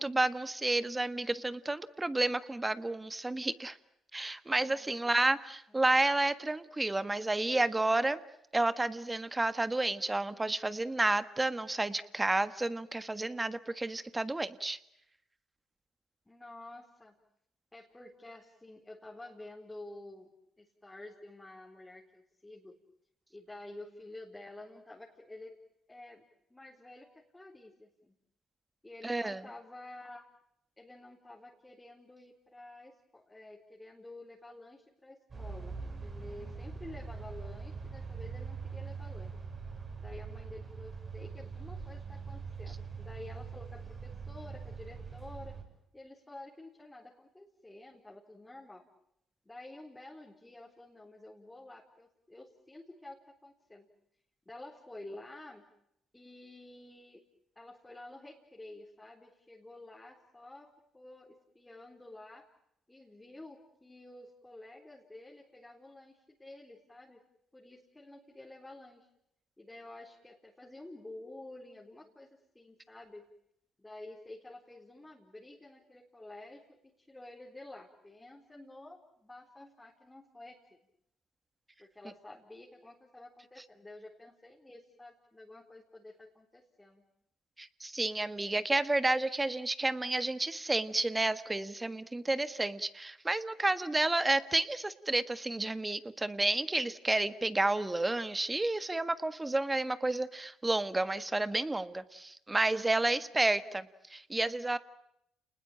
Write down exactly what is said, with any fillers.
bagunceiros, amiga, tendo tanto problema com bagunça, amiga. Mas assim, lá, lá ela é tranquila, mas aí agora ela tá dizendo que ela tá doente. Ela não pode fazer nada, não sai de casa, não quer fazer nada porque diz que tá doente. Nossa, é porque assim, eu tava vendo stories de uma mulher que eu sigo, e daí o filho dela não tava, que- ele é mais velho que a Clarice, assim, e ele não É. tava, ele não tava querendo ir pra escola, querendo levar lanche pra escola. Ele sempre levava lanche, dessa vez ele não queria levar lanche. Daí a mãe dele falou: eu sei que alguma coisa está acontecendo. Daí ela falou com a professora, com a diretora, e eles falaram que não tinha nada acontecendo, estava tudo normal. Daí um belo dia ela falou: não, mas eu vou lá, porque eu, eu sinto que algo está acontecendo. Daí ela foi lá e ela foi lá no recreio, sabe? Chegou lá, só ficou espiando lá e viu que os colegas dele pegavam o lanche dele, sabe? Por isso que ele não queria levar lanche. E daí eu acho que até fazia um bullying, alguma coisa assim, sabe? Daí sei que ela fez uma briga naquele colégio e tirou ele de lá. Pensa no bafafá que não foi aquilo. Porque ela sabia que alguma coisa estava acontecendo. Daí eu já pensei nisso, sabe? De alguma coisa poder estar acontecendo. Sim, amiga, que a verdade é que a gente que é mãe, a gente sente, né, as coisas, isso é muito interessante. Mas no caso dela, é, tem essas tretas assim de amigo também, que eles querem pegar o lanche, e isso aí é uma confusão, é uma coisa longa, uma história bem longa. Mas ela é esperta. E às vezes ela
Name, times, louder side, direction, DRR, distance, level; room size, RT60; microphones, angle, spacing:
voice 1, 0.0-3.8 4.1-8.2 8.5-14.8 29.0-29.4 87.6-104.8, right 2 dB, 15° right, 13 dB, 1.6 m, -31 dB
voice 2, 4.7-5.4 5.7-5.8 16.3-17.2 17.7-20.3 20.6-22.8 23.3-25.6 25.9-26.2 26.5-28.1 28.8-30.2 30.8-35.8 36.0-39.3 40.0-45.6 45.9-48.8 49.4-53.9 54.5-55.7 56.1-57.2 57.6-62.5 62.9-67.2 67.5-69.1 69.6-73.3 73.8-80.8 81.8-87.0 103.1-103.2 103.6-103.7, left 2 dB, 15° left, -2 dB, 4.1 m, -50 dB
sound 1, 35.3-45.6, right 5 dB, 35° right, 7.3 m, -43 dB
29.5 x 20.5 x 8.8 m, 0.79 s
supercardioid pair, 65°, 0 cm